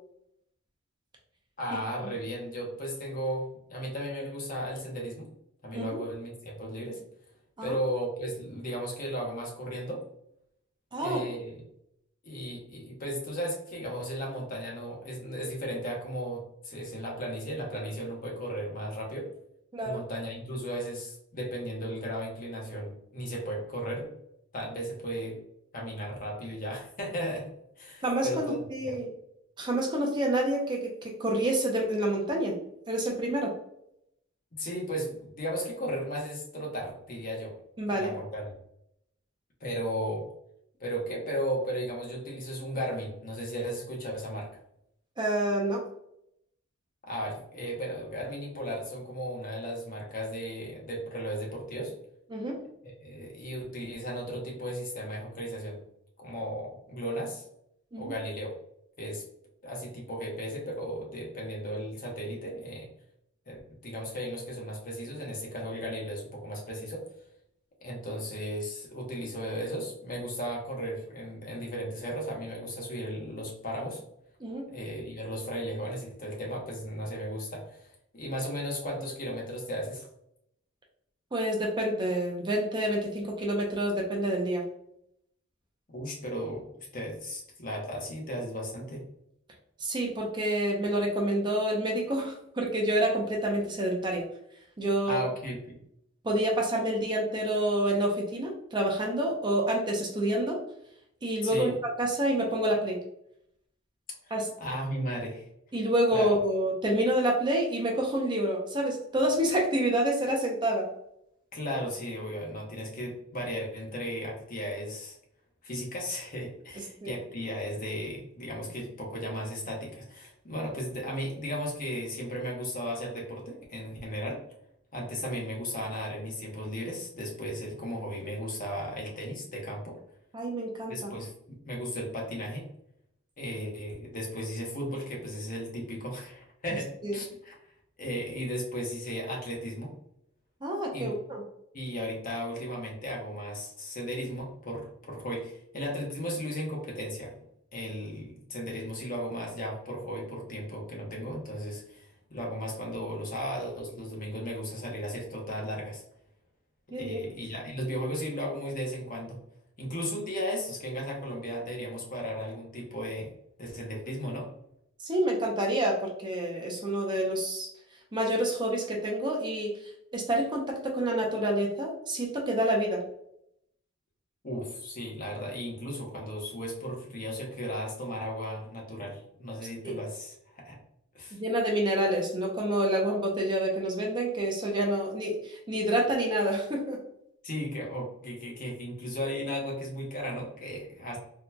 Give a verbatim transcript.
Ah, re bien. Yo pues tengo, a mí también me gusta el senderismo, también lo hago Ujú. en mis tiempos libres, Ah, pero pues digamos que lo hago más corriendo. oh, eh, y, y, pues tú sabes que digamos en la montaña no es, es diferente a como se es en la planicie. En la planicie uno puede correr más rápido. En claro. montaña incluso a veces dependiendo del grado de inclinación ni se puede correr, tal vez se puede caminar rápido y ya. Jamás Pero con... conocí, jamás conocí a nadie que, que, que corriese de- en la montaña. Eres el primero. Sí, pues digamos que correr más es trotar, diría yo, en la Vale. montaña. Pero, pero qué, pero, pero digamos yo utilizo es un Garmin. No sé si has escuchado esa marca. Eh, no. Ah, vale. Eh, bueno, Garmin y Polar son como una de las marcas de, de relojes deportivos, Ujú. eh, eh, y utilizan otro tipo de sistema de focalización como GLONASS o Ujú. Galileo, que es así tipo G P S, pero dependiendo del satélite. eh, eh, digamos que hay unos que son más precisos. En este caso el Galileo es un poco más preciso. Entonces utilizo esos. Me gusta correr en, en diferentes cerros. A mí me gusta subir el- los páramos, Ujú. eh, y ver los frailejones y todo el tema, pues no sé, me gusta. ¿Y más o menos cuántos kilómetros te haces? Pues depende, veinte, veinticinco kilómetros, depende del día. Uy, pero ustedes, la verdad, sí, te haces bastante. Sí, porque me lo recomendó el médico, porque yo era completamente sedentaria. Ah, Yo ok, ok. podía pasarme el día entero en la oficina trabajando o antes estudiando y luego entro Sí. a casa y me pongo la Play. As- Ah, mi madre. Y Claro. luego termino de la Play y me cojo un libro, ¿sabes? Todas mis actividades eran sentada. Claro, sí, obvio, no tienes que variar entre actividades físicas y Sí. actividades de, digamos que poco ya más estáticas. Bueno, pues de- a mí, digamos que siempre me ha gustado hacer deporte en general. Antes también me gustaba nadar en mis tiempos libres. Después, el, como hobby, me gustaba el tenis de campo. Ay, me encanta. Después me gustó el patinaje. Eh, después hice fútbol, que pues es el típico. Sí. Eh, y después hice atletismo. Ah, qué Y, bueno. y ahorita últimamente hago más senderismo por, por hobby. El atletismo sí lo hice en competencia. El senderismo sí lo hago más ya por hobby, por tiempo que no tengo. Entonces lo hago más cuando los sábados, los domingos me gusta salir a hacer trotadas largas. Qué bien. Eh, y ya, y los videojuegos sí lo hago muy de vez en cuando. Incluso un día de estos que vengas a Colombia deberíamos cuadrar algún tipo de, de senderismo, ¿no? Sí, me encantaría porque es uno de los mayores hobbies que tengo y estar en contacto con la naturaleza siento que da la vida. Uf, sí, la verdad. E incluso cuando subes por ríos o quebradas, tomar agua natural. No sé si tú lo Sí. has. Llena de minerales, no como el agua embotellada que nos venden, que eso ya no, ni, ni hidrata ni nada. Sí, que, o que, que, que- que incluso hay un agua que es muy cara, ¿no? Que hasta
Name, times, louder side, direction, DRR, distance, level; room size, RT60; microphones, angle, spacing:
voice 1, 1.6-5.3 5.6-7.0 7.6-10.0 11.0-11.6 12.2-19.3 19.8-24.1 24.5-25.4 25.7-27.5 27.8-28.6 28.9-29.1 34.6-37.5 37.9-38.5 39.6-40.3 40.8-44.5 47.1-51.9 53.0-55.8 56.2-57.4 58.0-58.5 59.0-59.2 59.6-62.9 63.5-67.0 67.8-74.0 74.7-80.1 85.9-89.0 95.1-95.8 101.4-101.7 104.2-104.3 104.6-105.5 106.1-106.3 111.5-115.2 115.6-124.4 124.9-130.0 130.9-132.7 133.4-137.5 138.0-139.9 140.9-141.2 141.7-147.3 147.7-156.0 156.9-159.4 159.8-163.3 163.6-164.5 174.4-180.8 181.1-181.4 187.4-191.2, equal, 45° left, -1 dB, 0.9 m, -35 dB
voice 2, 10.9-11.2 19.7-20.0 28.0-29.1 29.6-32.5 32.9-33.5 37.8-38.1 45.2-45.8 52.3-52.6 57.9-58.1 74.4-74.7 81.3-84.6 89.8-94.2 94.8-95.2 96.2-100.6 101.2-103.0 104.3-104.5 105.7-110.9 116.8-117.1 130.3-131.1 137.0-137.2 140.6-141.4 156.9-157.2 165.0-167.7 168.1-169.7 170.1-173.0 179.8-179.9 181.3-187.0, right 1 dB, 25° right, 0 dB, 0.6 m, -28 dB
3.8 x 2.8 x 2.2 m, 0.75 s
head